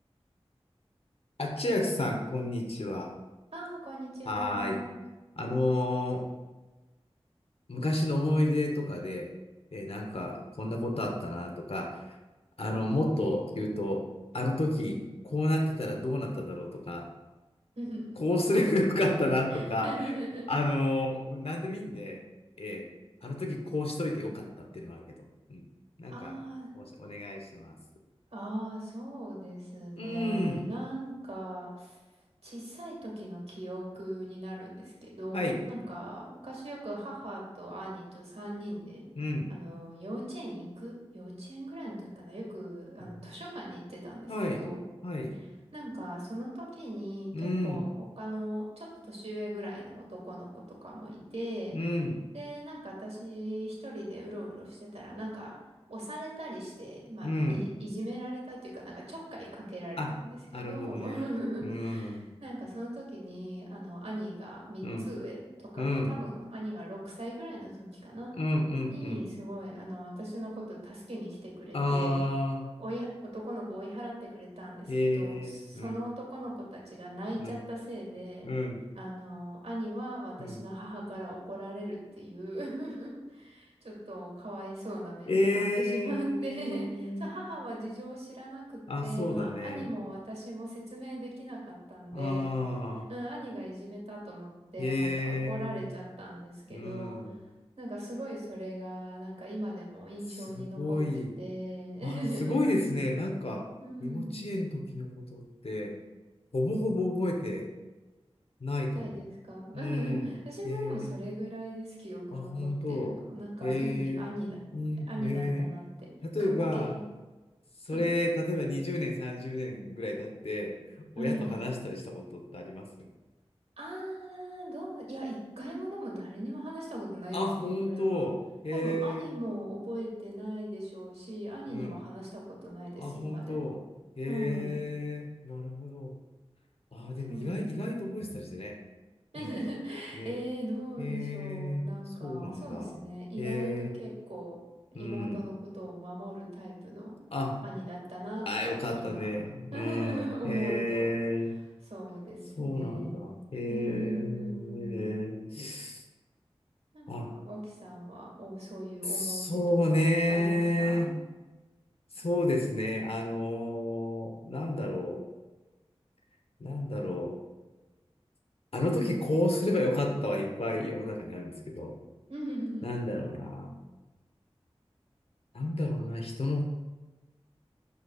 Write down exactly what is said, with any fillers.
あ、千秋さん、こんにちは。ああ、こんにちはーい。は。あのー昔の思い出とかで、えーなんか、こんなことあったなとか、あの、もっと言うと、あの時、こうなってたらどうなっただろうとか、こうすればよかったなとか、あのーなんでもいいんで、えーあの時こうしといてよかったっていうのはあるけど、うん。なんか、お、あお願いします。あ、ああ、そうですうね。ん。なんか、小さい時の記憶になるんですけど、はい。なんか、昔よく母と兄とさんにんで、うん。あの、幼稚園に行く、幼稚園ぐらいの時かな、よく、あの、図書館に行ってたんですはい。けど、はい。なんか、その時にう結構ん。他のちょっと年上ぐらいの男の子とかもいて、うん。で、なんか私一人でうろうろしてたら、なんか押されたりして、まあ、い、うん。いじめられたっていうか、なんかちょっかいかけられたあ、んですけなるほどど、ね。うん。なんかその時に、あの、兄が3つうん。上とか、まあ多うん。分兄がろくさいぐらいの時かな、うん。うん。うに、ん。すごい、あの、私のこと助けに来てくれて、ああ、追い、男の子を追い払ってくれたんですけど、へえ、うん。その男の子たちが泣いうん。ちゃったせいで、うん。あの、兄はうん。私の母から怒られるっていうちょっとかわいそうな目に遭ってしまってそう、ええ、母は事情を知らなくあ、て、そうだまあ、兄ね。も私も説明できなかったんで、ああ、うん、兄がいじめたと思って、なんか怒られちゃっええ、たんですうけど、ん。なんかすごいそれが、なんか今でも印象すに残ってごい。あ、すて ごいですね。なんか、う幼稚ん。園の時のことって、ほぼほぼ覚えてないかないも。ですか？ うん。私もでもそええ、れぐらいです。記あ、憶残ってる本当。の。なんかいいええ、兄だ、うん、兄だったええ、なって。例えば、関係。それ、例えばにじゅうねん、さんじゅうねんぐらい経って、親とはい。話したりしたことってあります？あー、どう、いや、一回もでも誰にも話したことないであ、すね。本うん。当。多分兄ええ、も覚えてないでしょうし、兄にもうん。話したことないであ、す、今でも。本当。うん。ええ、なるほど。あ、でも意外、意外と覚えてたりしてね。うん。ええー、どうでしょう。ええ、そうななんか、そうですんだ。ね。意外とええ、結構妹うん。のことを守るタイプのあ、兄だったなっあ、よてかったね。今 うん。思うと、ええ、そうですそうなんだ。ね。えうーん。え、なんあ、か、脇さんはおそういう思い出とそうかありますね。か？そうですね。あのーなんだろう。なんだろう。あの時こうすればよかったはいっぱい世の中にあるんですけど、なんだろうな。なんだろうな。人の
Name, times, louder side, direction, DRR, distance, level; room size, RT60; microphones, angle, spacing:
voice 1, 1.4-3.1 4.3-4.8 5.4-6.3 7.7-9.3 9.7-12.0 12.6-14.1 14.3-15.0 15.2-17.1 18.2-20.1 20.5-22.2 22.6-22.9 23.2-25.0 25.5-25.7 26.0-26.4 26.7-27.8 30.0-30.7 35.3-35.6 39.2-39.5 44.3-44.6 45.0-45.4 47.3-47.8 51.7-52.2 57.2-57.7 60.0-60.1 60.5-61.2 61.6-62.4 64.8-65.1 65.8-66.1 68.4-69.2 71.7-72.7 74.9-76.0 77.4-77.6 78.4-78.8 80.4-80.6 85.3-87.3 88.9-89.9 92.1-93.1 94.8-95.7 96.7-97.3 100.5-101.3 102.0-103.7 104.0-106.0 106.5-107.7 108.6-109.2 109.7-110.3 110.6-111.1 112.3-113.2 113.6-114.3 114.7-115.7 116.2-116.9 117.9-120.7 121.2-122.9 127.3-129.3 131.7-132.0 133.0-133.8 134.2-136.1 136.9-138.8 139.4-139.5 140.1-140.3 141.0-141.8 142.2-142.9 143.4-143.9 144.9-145.4 147.3-147.6 148.5-151.5 152.6-156.0 157.1-157.3 159.0-161.1 162.1-165.2 166.6-167.3 168.7-171.9 172.8-173.7 175.5-176.6, left 1 dB, 65° left, 1 dB, 1.1 m, -31 dB
voice 2, 3.5-4.9 17.8-18.2 19.5-20.5 26.1-26.7 28.3-32.0 32.4-39.0 39.5-44.8 45.3-50.5 50.8-51.8 52.3-55.6 55.9-65.4 65.7-68.3 68.9-72.2 72.8-78.5 78.9-92.5 93.1-97.4 97.8-102.7 103.8-104.6 108.9-114.6 115.1-116.1 116.4-117.0 117.9-118.0 121.2-121.6 123.8-128.3 128.7-133.7 134.3-134.8 137.3-137.6 139.3-144.6 144.9-147.2 147.6-151.1 151.8-153.3 153.7-155.2 156.9-160.0 160.3-161.1 172.3-172.9, right 1 dB, 75° right, -3 dB, 2.1 m, -39 dB
11.5 x 4.1 x 2.4 m, 1.2 s
wide cardioid pair, 55°, 11 cm